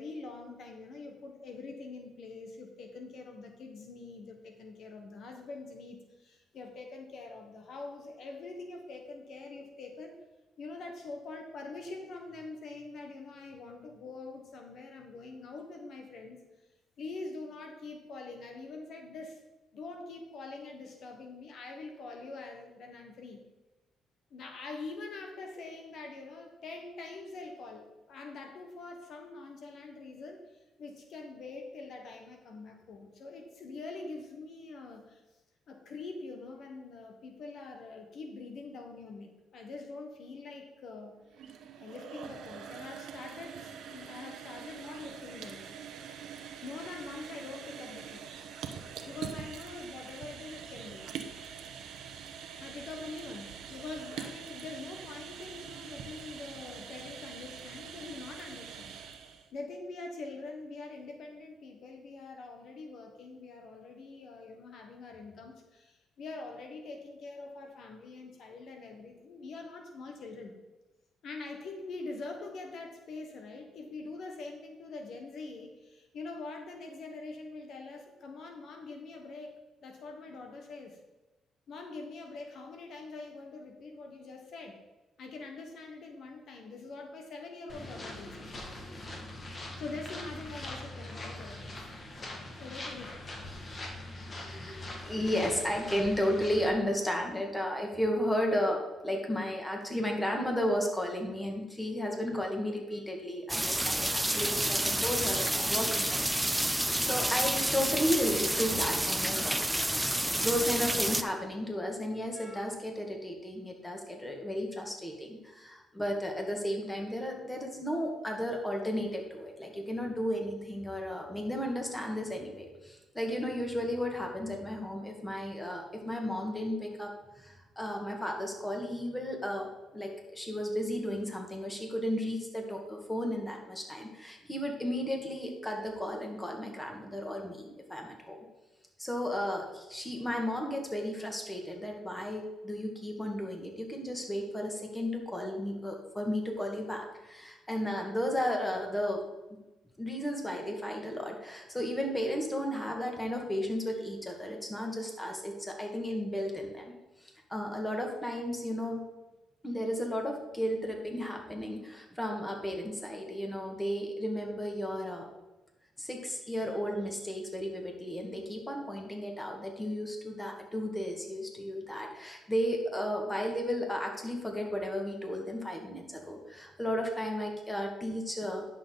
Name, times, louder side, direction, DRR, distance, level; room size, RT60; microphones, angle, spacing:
voice 1, 0.0-10.1 10.6-16.4 17.0-19.4 19.7-23.4 24.3-30.5 30.8-35.2 35.7-41.2 41.8-45.7 46.6-48.3 49.0-51.1 52.6-58.9 59.5-70.5 71.2-79.6 79.8-81.0 81.7-84.8 85.2-88.5 89.8-91.9 92.6-93.2, left 3 dB, 65° left, 3 dB, 1.3 m, -44 dB
sound 1, 41.2-59.5, right 7 dB, 80° right, 0.9 m, -44 dB
sound 2, 87.7-96.7, left 1 dB, 35° left, 1.8 m, -42 dB
voice 2, 94.4-110.1 110.4-127.1 127.4-138.4 139.0-149.2 150.0-156.9 157.2-159.0 159.6-165.3 166.0-178.7, equal, 10° left, 1 dB, 2.0 m, -34 dB
sound 3, 103.5-111.2, right 1 dB, 5° right, 0.6 m, -29 dB
10.5 x 6.6 x 4.0 m, 1.0 s
cardioid pair, 90°, 0 cm